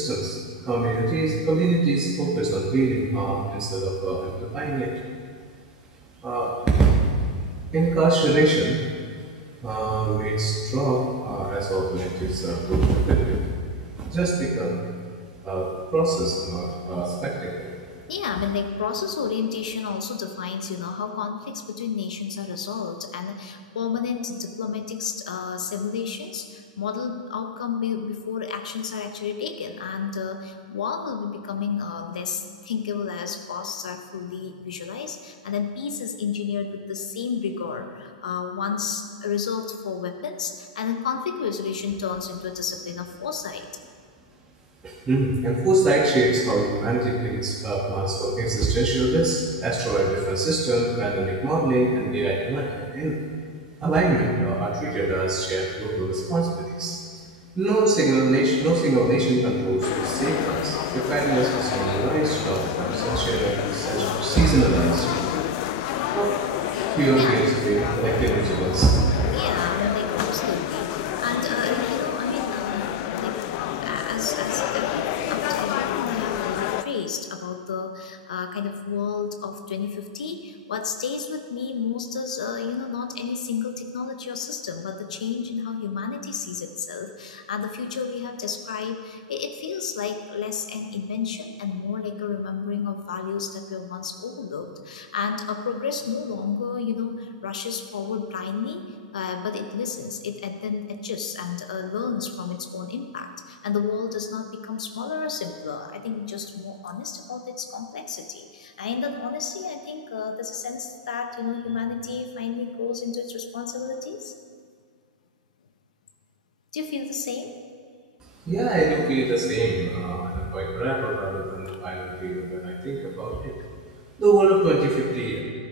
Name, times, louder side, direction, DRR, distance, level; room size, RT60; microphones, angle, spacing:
voice 1, 0.0-4.9 6.2-7.0 7.7-8.8 9.6-13.4 13.9-14.8 15.4-17.7 44.8-53.2 53.8-57.0 57.5-65.1 66.1-66.3 66.9-69.3 118.5-123.5 124.2-125.4, right 2 dB, 20° right, -2 dB, 1.5 m, -23 dB
voice 2, 18.1-43.7 66.4-67.4 69.3-98.8 99.1-114.3 116.7-117.6 121.7-121.8, left 6 dB, 75° left, 7 dB, 0.8 m, -30 dB
sound 1, 59.8-76.8, left 12 dB, 50° left, 0.5 m, -28 dB
13.0 x 10.5 x 3.6 m, 2.1 s
hypercardioid pair, 110°, 4 cm